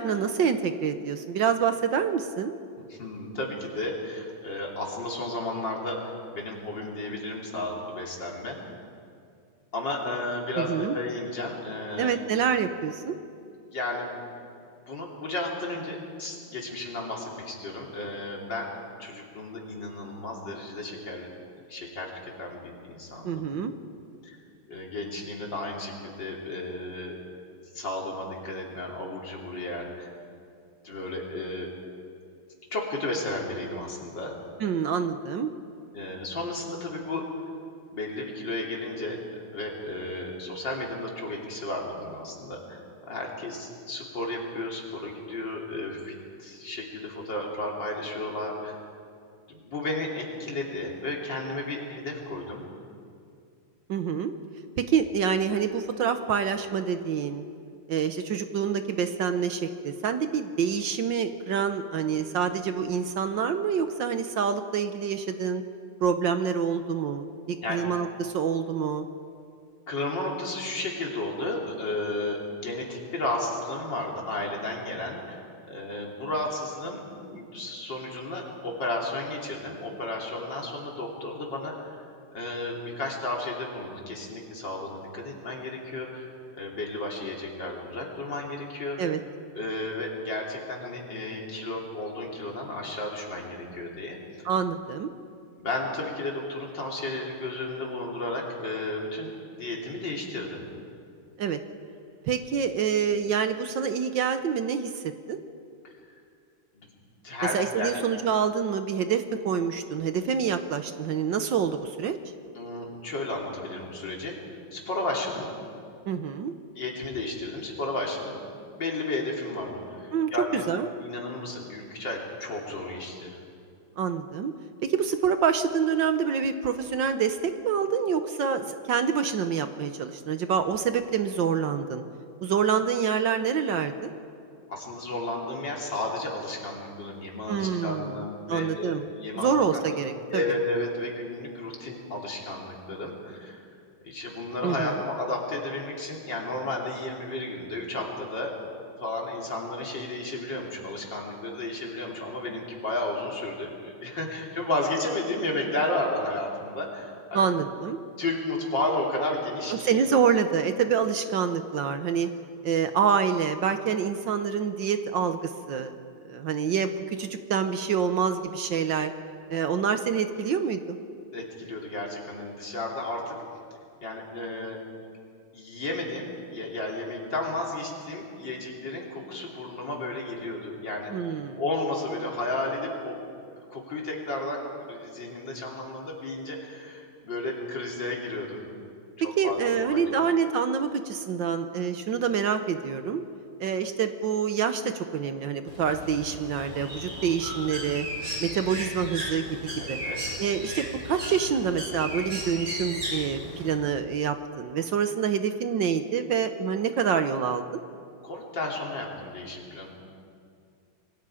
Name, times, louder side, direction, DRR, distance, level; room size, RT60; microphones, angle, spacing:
voice 1, 0.0-2.5 10.6-11.0 12.0-13.2 23.2-23.7 34.6-35.5 53.9-54.3 54.8-57.4 57.9-65.6 66.0-69.1 89.0-89.2 94.4-95.1 101.4-101.6 102.3-105.4 107.5-112.2 116.1-116.5 120.1-120.9 124.0-124.5 124.8-132.0 132.4-134.1 137.5-138.2 138.5-139.0 139.4-140.4 144.6-145.0 157.3-158.0 159.7-162.3 162.6-165.9 166.3-169.1 169.5-171.0 181.1-181.6 189.4-193.2 193.6-198.1 198.4-200.0 200.4-207.6, right 7 dB, 65° right, 9 dB, 1.5 m, -27 dB
voice 2, 2.9-6.0 6.3-8.7 9.7-12.2 13.7-14.1 14.9-18.7 19.0-21.3 21.7-23.5 24.2-24.4 24.7-27.2 27.7-30.1 30.8-31.7 32.7-34.4 35.9-37.2 37.9-39.2 39.5-48.8 49.5-52.7 67.6-67.8 69.9-75.4 75.7-82.0 82.3-86.3 86.6-89.1 89.6-94.5 95.6-99.3 99.6-100.6 106.8-106.9 107.2-107.9 112.5-114.3 114.7-115.5 116.7-118.4 118.8-120.6 121.0-123.4 134.7-140.0 140.3-143.6 144.0-148.5 149.0-157.5 158.2-160.0 171.3-173.3 174.0-174.8 175.5-181.1 181.5-183.4 183.7-188.7 189.2-190.2 199.8-200.2 208.2-209.9, left 2 dB, 55° left, -1 dB, 3.8 m, -33 dB
Bird, 195.7-203.8, equal, 40° right, 4.9 m, -35 dB
27.0 x 23.0 x 5.0 m, 2.3 s
omnidirectional pair, 2.4 m